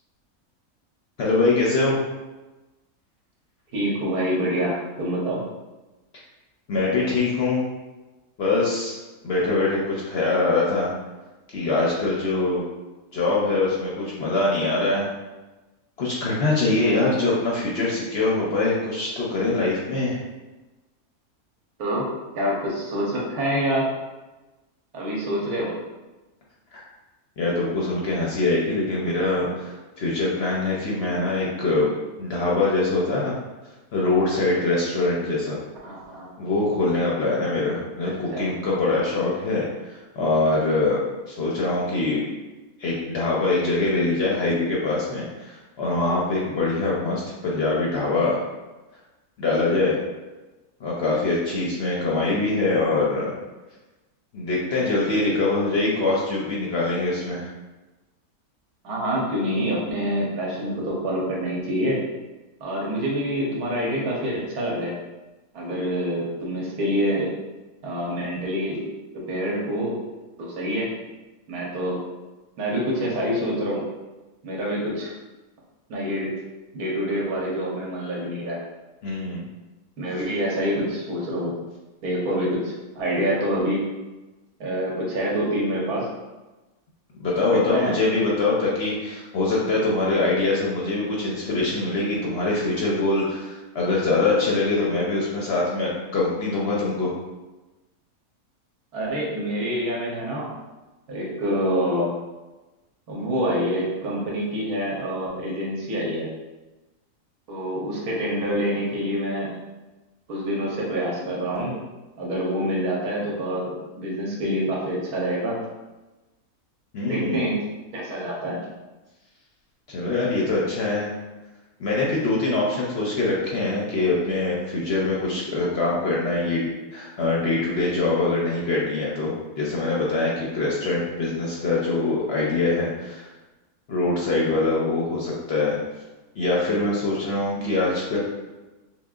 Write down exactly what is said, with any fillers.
Hello भाई, कैसे हो? ठीक हूँ भाई, बढ़िया। तुम बताओ। मैं भी ठीक हूँ। बस बैठे बैठे कुछ ख्याल आ रहा था कि आजकल जो जॉब है उसमें कुछ मजा नहीं आ रहा है। कुछ करना चाहिए यार, जो अपना फ्यूचर सिक्योर हो पाए, कुछ तो करें लाइफ में। तो क्या कुछ सोच रखा है या अभी सोच रहे हो? यार तुमको सुन के हंसी आएगी, लेकिन मेरा फ्यूचर प्लान है कि मैं ना एक अ, ढाबा जैसा होता है ना, रोड साइड रेस्टोरेंट जैसा, हाँ हाँ। वो खोलने का प्लान है मेरा। मुझे अच्छा। कुकिंग का बड़ा शौक है। और अ, सोच रहा हूँ कि एक ढाबा, एक जगह ले ली जाए हाईवे के पास में, और वहाँ पे एक बढ़िया मस्त पंजाबी ढाबा डाला जाए। और काफ़ी अच्छी इसमें कमाई भी है, और देखते हैं जल्दी रिकवर हो जाएगी कॉस्ट जो भी निकालेंगे इसमें। हाँ हाँ, क्यों नहीं, अपने पैशन को तो फॉलो करना ही चाहिए। और मुझे भी तुम्हारा आइडिया काफ़ी अच्छा लग रहा है। अगर तुम इसके लिए मेंटली प्रिपेयर्ड हो तो सही है। मैं तो मैं भी कुछ ऐसा ही सोच रहा हूँ। मेरा भी कुछ ना, ये डे टू डे वाले जॉब में मन लग नहीं रहा है। हम्म। मैं भी ऐसा ही कुछ सोच रहा हूँ। देखो, अभी कुछ आइडिया तो अभी अ, कुछ है दो तीन मेरे पास। बताओ बट बताओ, मैं मुझे भी बताओ, ताकि हो सकता है तुम्हारे आइडिया से मुझे भी कुछ इंस्पिरेशन मिलेगी। तुम्हारे फ्यूचर गोल अगर ज़्यादा अच्छे लगे तो मैं भी उसमें साथ में कंपनी दूंगा तुमको। अरे मेरे एरिया में है ना, एक अ, वो आई है, एक कंपनी की है, एजेंसी आई है। तो उसके टेंडर लेने के लिए मैं कुछ दिनों से प्रयास कर रहा हूँ। अगर वो मिल जाता है तो बिजनेस के लिए काफ़ी अच्छा रहेगा। देखते हम्म। हैं कैसा जाता है। चलो यार, ये तो अच्छा है। मैंने भी दो तीन ऑप्शन सोच के रखे हैं कि अपने फ्यूचर में कुछ अगर काम करना है, ये डे टू डे जॉब अगर नहीं करनी है तो। जैसे मैंने बताया कि एक रेस्टोरेंट बिजनेस का जो आइडिया है, रोड साइड वाला, वो हो सकता है। या फिर मैं सोच रहा हूँ कि आजकल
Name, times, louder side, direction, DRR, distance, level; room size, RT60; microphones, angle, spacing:
voice 1, 1.2-2.0 6.1-6.2 6.7-7.6 8.4-9.0 9.2-10.9 11.5-12.6 13.1-15.1 16.0-20.2 26.7-26.8 27.4-31.9 32.2-33.4 33.9-35.6 36.4-42.2 42.8-48.4 49.4-50.0 50.8-53.4 54.3-57.5 79.0-79.4 87.2-97.1 116.9-117.4 119.9-121.1 121.8-133.3 133.9-135.8 136.4-138.2, left 3 dB, 60° left, -4 dB, 0.7 m, -23 dB
voice 2, 3.7-5.4 21.8-22.1 22.3-23.9 24.9-25.7 35.8-36.3 38.3-38.5 58.8-62.0 62.6-64.9 65.5-67.3 67.8-68.8 69.1-70.0 70.4-70.9 71.5-72.0 72.6-73.8 74.4-75.1 75.9-76.3 76.7-78.6 80.0-81.5 82.0-83.8 84.6-86.1 87.4-87.9 98.9-100.5 101.1-102.1 103.1-106.3 107.5-109.5 110.3-111.7 112.2-115.6 117.0-117.6 117.9-118.6 137.5-137.7, equal, 85° right, -4 dB, 1.4 m, -26 dB
5.8 x 2.1 x 2.4 m, 1.1 s
omnidirectional pair, 1.6 m